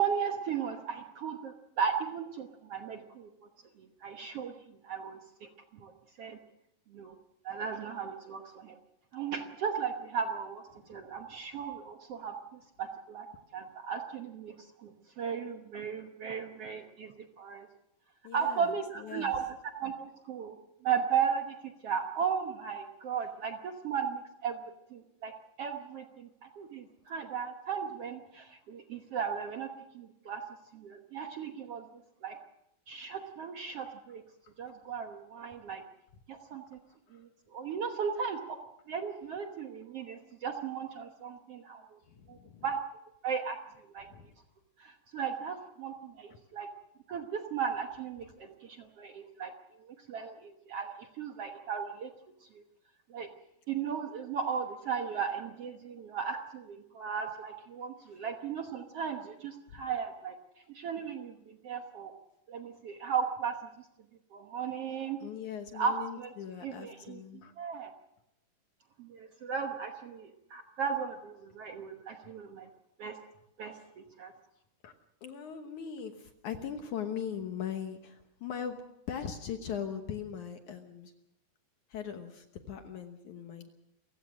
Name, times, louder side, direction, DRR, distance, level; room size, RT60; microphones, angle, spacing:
voice 1, 0.0-3.3 3.8-4.5 4.8-5.9 6.2-6.4 6.9-7.1 7.4-8.8 9.1-10.6 10.9-13.3 13.5-17.7 18.3-20.5 20.8-24.6 24.9-25.3 25.6-30.4 30.7-31.9 32.2-32.4 32.9-34.2 34.6-35.8 36.3-36.8 37.1-38.6 38.9-42.0 42.3-42.4 42.6-43.0 43.2-43.6 43.9-44.1 44.8-46.7 47.1-49.5 49.8-52.1 52.4-52.6 53.1-53.3 53.7-60.3 60.7-62.1 62.5-63.6 64.3-65.2 65.7-66.3 66.6-67.2 67.6-67.9 69.0-72.7 73.0-73.2 73.6-74.3, right 7 dB, 80° right, 4 dB, 1.3 m, -36 dB
voice 2, 18.2-19.3 37.1-37.2 42.1-42.6 44.1-44.3 59.7-59.8 65.2-67.5 72.2-72.3 73.7-73.9 74.8-74.9 75.2-81.1 81.9-83.7, left 8 dB, 65° left, 6 dB, 2.1 m, -40 dB
29.0 x 16.0 x 6.3 m, 0.84 s
omnidirectional pair, 4.6 m